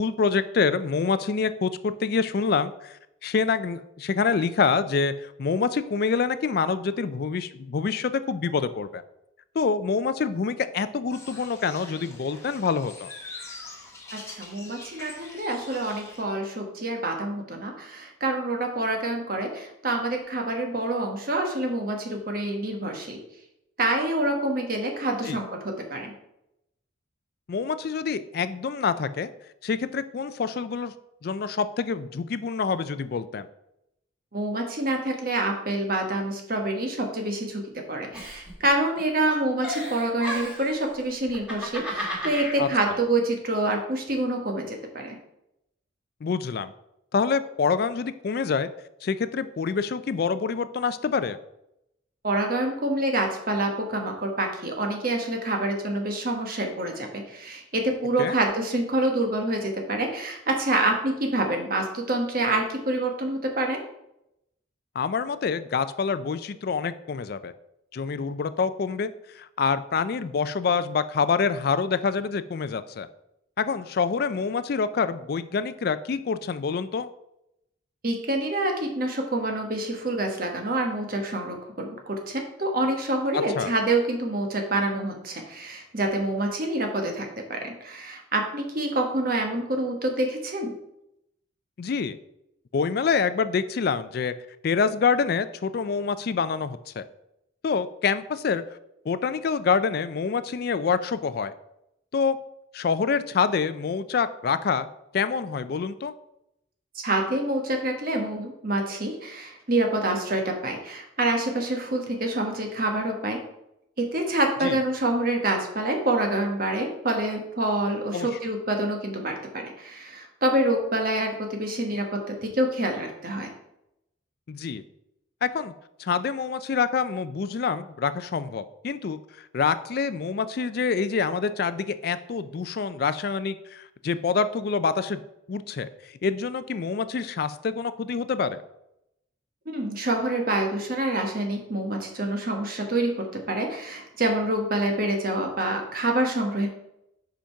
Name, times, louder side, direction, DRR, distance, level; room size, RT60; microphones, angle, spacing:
voice 1, 0.0-9.0 9.6-13.1 25.2-25.4 27.5-29.3 29.6-30.9 31.2-33.5 42.6-42.7 46.2-46.7 47.1-48.7 49.0-51.4 58.2-58.4 65.0-67.5 67.9-73.1 73.6-77.1 83.3-83.7 91.8-92.2 92.7-94.3 94.6-97.0 97.6-98.6 99.1-101.5 102.1-102.4 102.7-104.9 105.1-106.1 114.6-114.8 118.1-118.3 124.5-124.8 125.4-125.7 126.0-135.2 135.5-138.6, left 5 dB, 50° left, 14 dB, 0.3 m, -26 dB
sound 1, 11.1-16.2, left 3 dB, 15° left, 1.1 m, -44 dB
voice 2, 14.1-23.2 23.8-26.1 34.3-37.6 37.9-45.2 52.2-63.8 78.0-90.7 107.0-113.4 114.0-123.5 139.7-146.7, right 1 dB, 50° right, 3 dB, 1.3 m, -27 dB
Giggle, 38.1-39.0 39.3-40.7 41.3-42.6, equal, 5° right, 1.9 m, -33 dB
5.1 x 5.1 x 5.7 m, 0.82 s
head